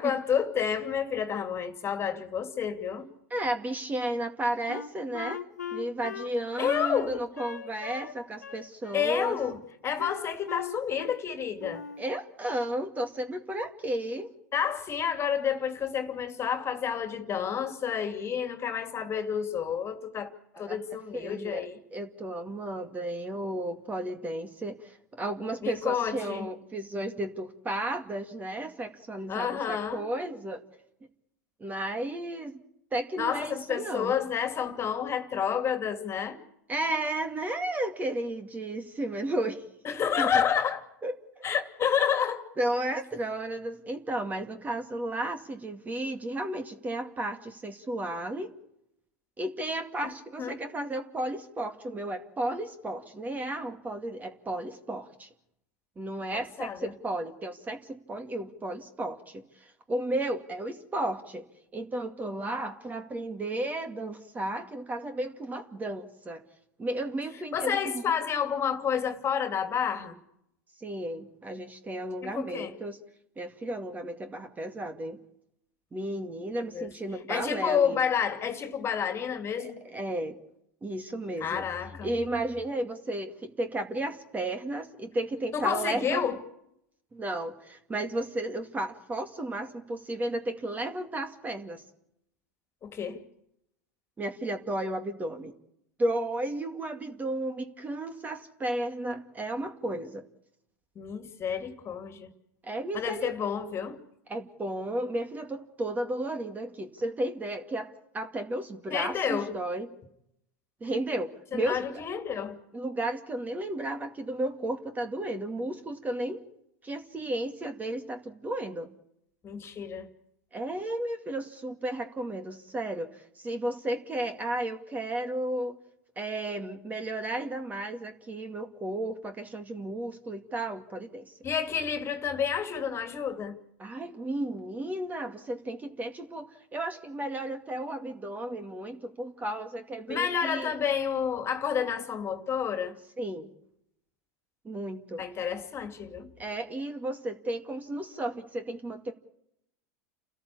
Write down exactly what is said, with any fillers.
Quanto tempo, minha filha? Tava morrendo de saudade de você, viu? É, a bichinha aí não aparece, né? Vive adiando, não conversa com as pessoas. Eu? É você que tá sumida, querida. Eu não, tô sempre por aqui. Tá sim, agora depois que você começou a fazer aula de dança aí, não quer mais saber dos outros, tá toda desumilde aí. Eu tô amando, hein, o polidense. Algumas Me pessoas conte. tinham visões deturpadas, né? Sexualizavam uhum. essa coisa. Mas até que Nossa, não é essas pessoas, não. né, são tão retrógradas, né? É, né, queridíssima Heloísa? São retrógradas. Então, mas no caso lá se divide, realmente tem a parte sensual e tem a parte que você hum. quer fazer o poliesporte. O meu é poliesporte, nem é um poli, é poliesporte. Não é sexy poli, tem o sexy poli e o poliesporte. O meu é o esporte. Então, eu tô lá para aprender a dançar, que no caso é meio que uma dança. Meio, meio que Vocês que... fazem alguma coisa fora da barra? Sim, a gente tem alongamentos. Minha filha, o alongamento é barra pesada, hein? Menina, me sentindo balé. É tipo, bailar... é tipo bailarina mesmo? É, é, isso mesmo. Caraca. E imagina aí você ter que abrir as pernas e ter que tentar... Tu conseguiu? Levar... Não, mas você, eu forço o máximo possível ainda ter que levantar as pernas. O quê? Minha filha, dói o abdômen. Dói o abdômen, cansa as pernas. É uma coisa. Misericórdia. É Mas deve ser bom, viu? É bom. Minha filha, eu tô toda dolorida aqui. Pra você ter ideia que até meus braços rendeu. dói. Rendeu. Você meus... sabe que rendeu. Lugares que eu nem lembrava aqui do meu corpo tá doendo. Músculos que eu nem tinha ciência deles, tá tudo doendo. Mentira. É, minha filha, eu super recomendo. Sério. Se você quer... Ah, eu quero... É, melhorar ainda mais aqui meu corpo, a questão de músculo e tal, polidense. E equilíbrio também ajuda, não ajuda? Ai, menina, você tem que ter, tipo, eu acho que melhora até o abdômen muito, por causa que é bem... Melhora que... também o, a coordenação motora? Sim, muito. Tá interessante, viu? É, e você tem, como se no surf, que você tem que manter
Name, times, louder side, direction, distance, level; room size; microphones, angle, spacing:
voice 1, 0.0-3.1 6.6-7.2 8.9-11.8 14.5-21.8 25.6-26.5 29.3-30.0 33.2-36.4 39.8-40.8 41.4-42.4 50.0-50.1 50.4-50.6 56.3-56.9 67.5-70.2 72.2-72.7 76.7-76.9 77.3-79.8 81.4-82.1 85.5-86.4 92.8-93.2 101.0-102.3 102.9-104.0 108.9-109.5 111.5-112.6 119.4-120.1 131.4-133.5 140.1-142.9 145.2-146.3, left 7 dB, 30° left, 2.6 m, -30 dB
voice 2, 3.3-5.4 5.7-9.4 12.0-14.3 20.7-20.8 21.1-21.7 21.9-30.6 31.6-32.6 32.9-34.2 36.7-39.6 40.1-40.4 41.0-41.5 42.6-48.5 49.4-55.3 56.0-61.5 61.7-66.4 66.8-68.0 70.8-73.0 73.4-75.2 75.9-78.0 79.6-80.4 80.8-81.6 82.0-86.2 87.1-91.8 94.2-95.5 96.0-100.2 102.6-103.3 104.3-109.9 110.8-112.0 112.7-116.4 116.8-118.9 120.5-125.8 126.2-131.3 133.8-140.7 143.2-143.5 144.6-145.2 146.4-149.1, right 1 dB, 20° right, 2.3 m, -33 dB
Wind instrument woodwind instrument, 4.7-8.1 8.4-9.6 10.0-11.3 11.6-12.1, left 7 dB, 90° left, 0.9 m, -40 dB
30.0 x 13.5 x 8.5 m
hypercardioid pair, 95°, 9 cm